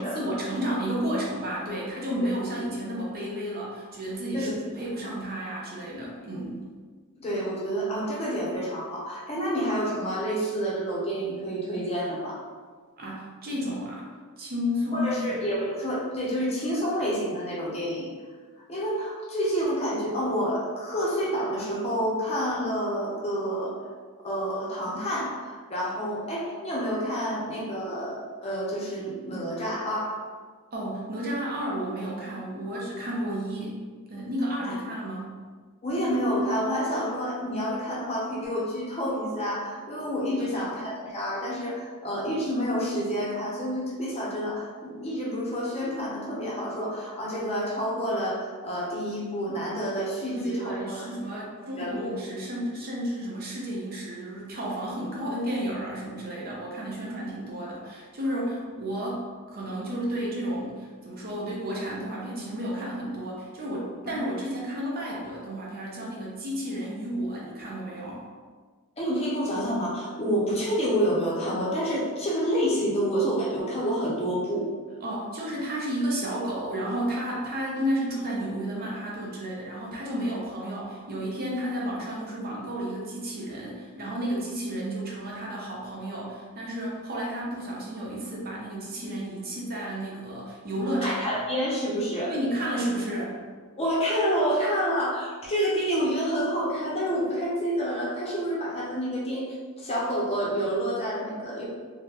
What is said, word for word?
自我成长的一个过程吧。对，他就没有像以前那么卑微了，觉得自己是不是配不上他呀之类的，嗯。对，我觉得，啊，这个点非常好。哎，那你还有什么类似的这种电影可以推荐的吗？啊，这种啊，轻或者是松也不是说对，就是轻松类型的那种电影。因为最近我感觉哦，我课碎档的时候看了个呃《唐探》，然后哎，你有没有看那个呃，就是《哪吒二》？哦，《哪吒二》我没有看，我只看过一，呃，那个二你看了吗？我也没有看，我还想说你要是看的话，可以给我剧透一下，因为我一直想看《哪吒二》，但是呃一直没有时间看，所以我就特别想知道，一直不是说宣传的特别好，说啊这个超过了呃第一部，难得的续集超对对对，过了是什么中国影史，甚至甚至是什么世界影史，就是票房很高的电影儿啊什么之类的，我看的宣传挺多的。就是我可能就是对这种怎么说，我对国产动画片其实没有看很多，就是我，但是我之前看了个外国的动画片儿，叫那个《机器人与我》，你看过没有？哎，你可以给我讲讲吗？我不确定我有没有看过，但是这个类型的我总感觉我看过很多部。哦，就是它是一个小狗，然后它它应该是住在纽约的曼哈顿之类的，然后它就没有朋友。有一天，他在网上就是网购了一个机器人，然后那个机器人就成了他的好朋友。但是后来他不小心有一次把那个机器人遗弃在了那个游乐场。海边是不是？对，你看了是不是？我看了，我看了这个电影，我觉得很好看，但是我不太记得了，他是不是把他的那个电小狗狗流落在了那个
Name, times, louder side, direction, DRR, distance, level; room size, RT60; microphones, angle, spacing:
voice 1, 0.0-6.6 13.0-14.1 14.4-15.2 30.7-33.7 34.1-35.3 40.4-40.7 41.5-41.6 50.3-68.2 75.0-91.4 92.3-93.4, equal, 45° right, -4 dB, 0.6 m, -32 dB
voice 2, 7.2-12.4 14.9-18.1 18.7-23.8 24.2-30.2 34.6-34.7 35.8-51.1 51.8-52.1 64.0-64.2 69.0-74.7 91.0-92.3 93.8-99.5 99.8-101.7, equal, 30° left, -5 dB, 0.6 m, -28 dB
3.5 x 2.1 x 2.9 m, 1.5 s
head